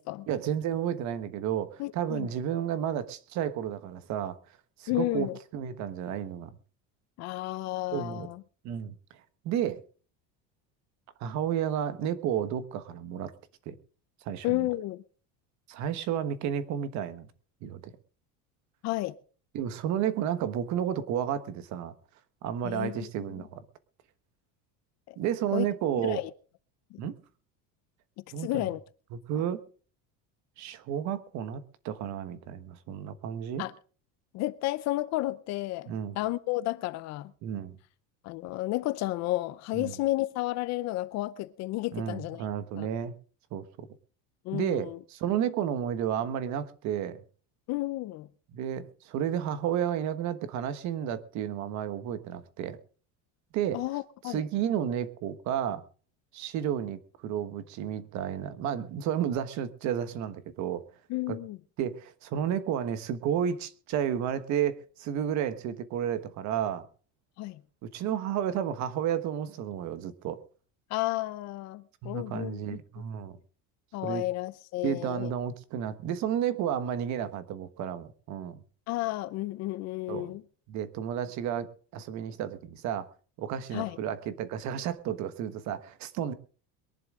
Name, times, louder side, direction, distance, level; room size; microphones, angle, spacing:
voice 1, 0.3-4.4 4.8-6.5 7.9-8.3 8.6-9.0 9.4-9.8 11.2-13.3 13.6-13.8 14.2-14.7 15.7-17.3 17.6-17.9 19.5-21.9 22.4-23.6 25.2-26.2 27.0-27.2 28.3-28.7 29.1-29.6 30.6-33.7 35.9-36.2 37.4-37.8 39.7-40.0 41.9-43.1 43.5-43.9 44.5-47.2 48.5-52.8 53.5-53.8 54.2-55.8 56.3-60.8 61.3-61.4 61.8-66.9 67.8-70.4 72.0-73.4 74.0-74.2 74.8-78.6 80.1-80.3 80.7-83.1 83.4-86.3, right 9 dB, 45° right, 1.3 m, -32 dB
voice 2, 1.8-2.3 4.9-5.4 7.2-8.4 14.4-15.0 18.8-19.2 22.6-23.1 25.1-25.2 25.5-25.7 26.0-26.3 26.9-27.0 28.4-28.8 33.6-33.7 34.3-37.3 38.2-42.4 42.8-42.9 44.4-45.0 47.7-48.3 53.7-54.5 61.1-61.6 67.4-67.6 70.9-72.8 73.9-75.3 78.9-80.4 83.7-84.0, left 18 dB, 45° left, 0.6 m, -32 dB
22.5 x 11.0 x 3.7 m
cardioid pair, 170°, 38 cm